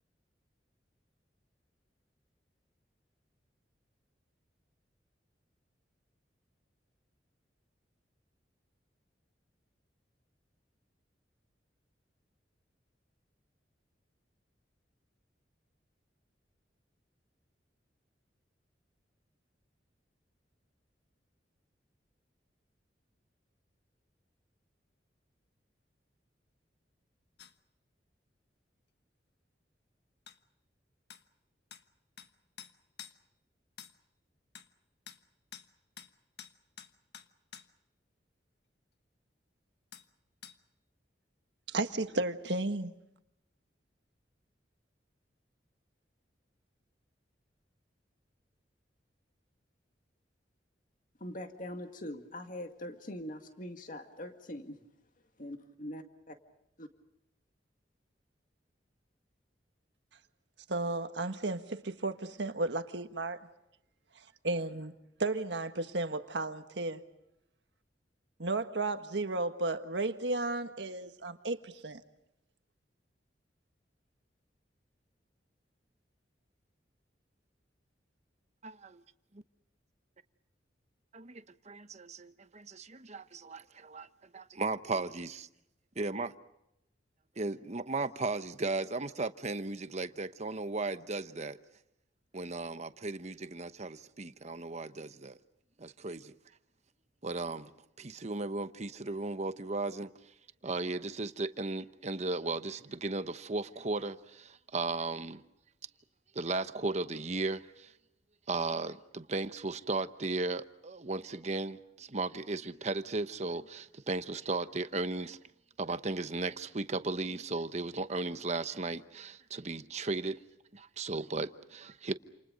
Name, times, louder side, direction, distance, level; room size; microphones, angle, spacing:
sound 1, 27.4-27.5 30.3-30.4 31.1-31.2 31.7-31.8 32.2-32.3 32.6-33.2 33.8-34.0 34.5-34.7 35.1-35.2 35.5-35.7 36.0-36.1 36.4-37.7 39.9-40.1 40.4-40.6, left 8 dB, 65° left, 1.3 m, -49 dB
voice 1, 41.7-42.9 60.7-63.4 64.1-64.9 65.2-67.0 68.4-72.0, right 2 dB, 80° right, 1.6 m, -34 dB
voice 2, 51.2-54.8 55.4-56.4 56.8-56.9, left 1 dB, 50° left, 2.1 m, -42 dB
voice 3, 78.6-79.0 81.1-84.1 84.3-85.5 86.0-86.3 87.4-91.6 92.3-95.4 95.8-96.3 97.2-100.1 100.6-105.4 106.3-107.9 108.5-115.4 115.8-120.4 120.7-122.1, right 3 dB, 40° right, 1.0 m, -36 dB
29.0 x 28.0 x 5.2 m
head